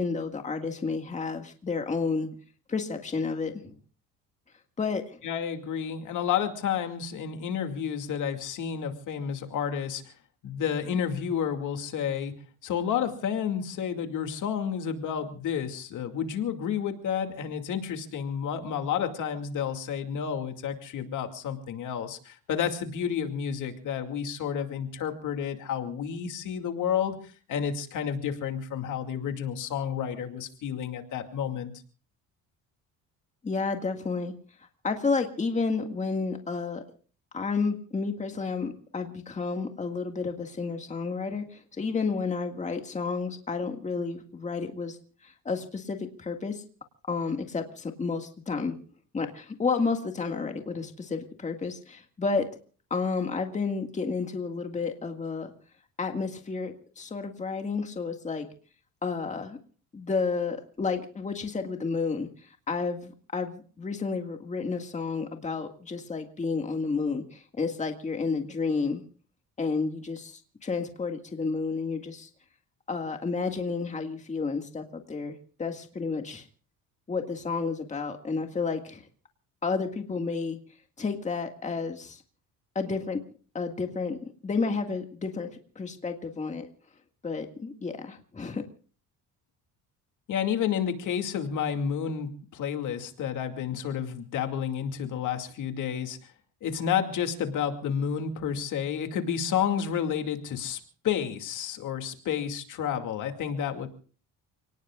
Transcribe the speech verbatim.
even though the artist may have their own perception of it. But Yeah, I agree. And a lot of times in interviews that I've seen of famous artists, the interviewer will say, "So a lot of fans say that your song is about this. Uh, would you agree with that?" And it's interesting. mo- A lot of times they'll say, "No, it's actually about something else." But that's the beauty of music, that we sort of interpret it how we see the world. And it's kind of different from how the original songwriter was feeling at that moment. yeah, definitely. I feel like even when uh I'm me personally, I'm I've become a little bit of a singer-songwriter. So even when I write songs, I don't really write it with a specific purpose, um, except some, most of the time when I, well, most of the time I write it with a specific purpose. But um, I've been getting into a little bit of a atmospheric sort of writing. So it's like uh the like what you said with the moon. I've I've recently wr- written a song about just like being on the moon, and it's like you're in a dream, and you just transport it to the moon, and you're just uh, imagining how you feel and stuff up there. That's pretty much what the song is about, and I feel like other people may take that as a different a different. They might have a different perspective on it, but yeah. Yeah, and even in the case of my moon playlist that I've been sort of dabbling into the last few days, it's not just about the moon per se. It could be songs related to space or space travel. I think that would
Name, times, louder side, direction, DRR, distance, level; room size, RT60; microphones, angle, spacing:
voice 1, 0.0-2.3 2.7-3.8 4.8-5.2 33.4-34.3 34.8-36.8 37.3-46.6 47.1-48.8 49.1-52.5 52.9-55.5 56.0-58.5 59.0-59.6 59.9-69.0 69.6-72.3 72.9-76.5 77.1-79.1 79.6-80.6 81.0-82.2 82.8-83.2 83.5-85.5 85.8-86.7 87.2-88.6, left 4 dB, 20° left, 5 dB, 1.9 m, -31 dB
voice 2, 5.2-10.1 10.4-12.3 12.6-27.2 27.5-31.7 90.3-96.2 96.6-103.9, left 8 dB, 60° left, 6 dB, 2.4 m, -30 dB
29.5 x 19.0 x 2.4 m, 0.41 s
cardioid pair, 125°, 34 cm